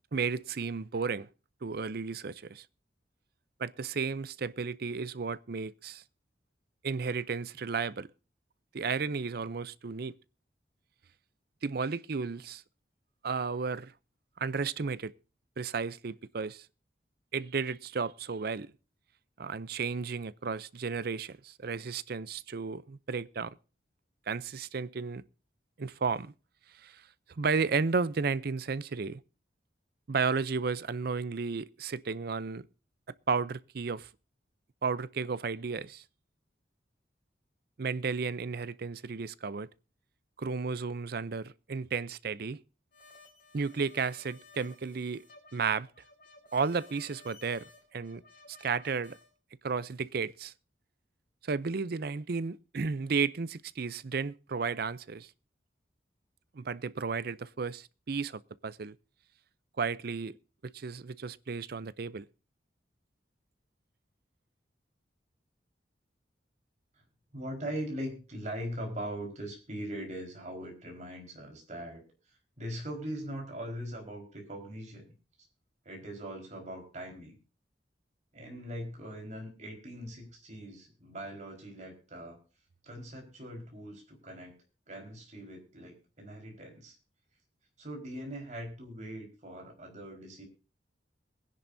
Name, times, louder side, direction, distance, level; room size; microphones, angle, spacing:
voice 1, 0.1-1.3 1.6-2.7 3.6-6.0 6.8-8.1 8.7-10.1 11.6-12.6 13.2-13.9 14.4-15.1 15.6-16.7 17.3-18.7 19.4-23.6 24.3-25.2 25.8-26.3 26.8-27.0 27.4-29.2 30.1-32.7 33.3-34.1 34.8-36.0 37.8-39.7 40.4-42.6 43.5-45.2 45.5-45.9 46.5-48.2 48.5-49.2 49.6-50.5 51.4-55.3 56.5-58.9 59.8-60.4 60.6-62.3, right 5 dB, 60° right, 0.5 m, -33 dB
sound 1, 42.9-49.3, left 3 dB, 55° left, 4.7 m, -56 dB
voice 2, 67.3-75.0 75.8-77.4 78.3-82.4 82.8-84.5 84.9-87.0 87.8-90.5, equal, 45° right, 4.5 m, -41 dB
22.5 x 10.5 x 2.7 m
head